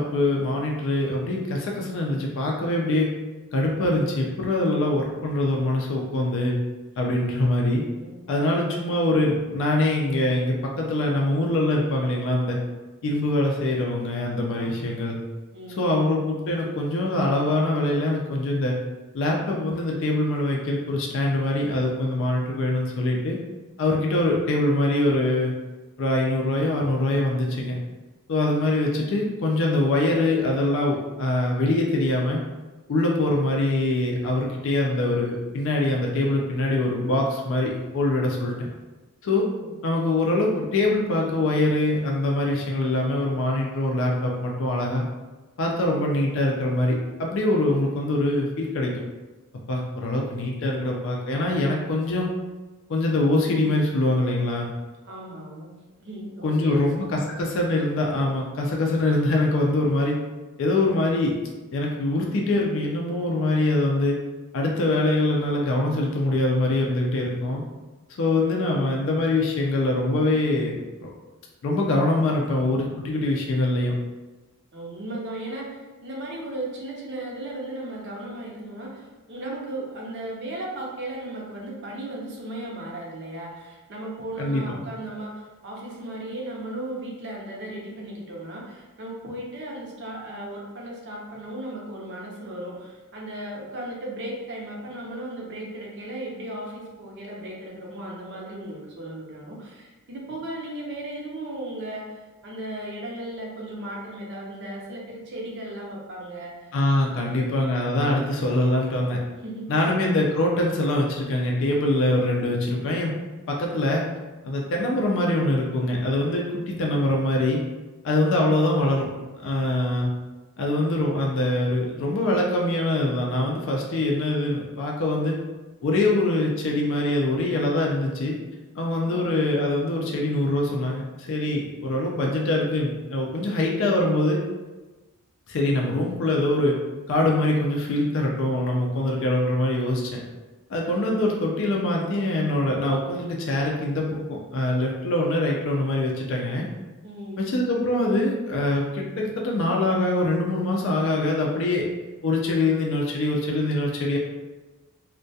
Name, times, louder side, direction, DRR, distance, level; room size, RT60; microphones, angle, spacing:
voice 1, 0.0-3.1 3.5-6.5 7.0-7.8 8.3-12.6 13.0-15.2 15.8-18.7 19.1-23.4 23.8-25.5 26.0-27.7 28.3-32.4 32.9-38.7 39.2-39.5 39.8-45.0 45.6-48.9 49.7-52.3 52.9-54.7 56.4-60.2 60.6-61.3 61.7-64.2 64.5-67.6 68.2-71.1 71.6-74.0 84.4-84.8 106.7-109.2 109.7-113.1 113.5-114.0 114.4-117.6 118.0-119.1 119.4-120.1 120.6-125.3 125.8-128.4 128.8-134.4 135.5-136.7 137.1-140.2 140.7-144.2 144.5-146.7 147.4-151.8 152.2-154.2, left 2 dB, 60° left, -1 dB, 0.3 m, -23 dB
voice 2, 8.0-8.3 14.5-15.0 15.5-15.9 39.6-39.7 55.0-56.9 57.3-57.5 74.7-106.7 107.1-107.6 109.4-109.9 129.0-129.2 147.0-147.4, right 1 dB, 50° right, -2 dB, 0.6 m, -36 dB
2.2 x 2.1 x 2.6 m, 1.2 s
head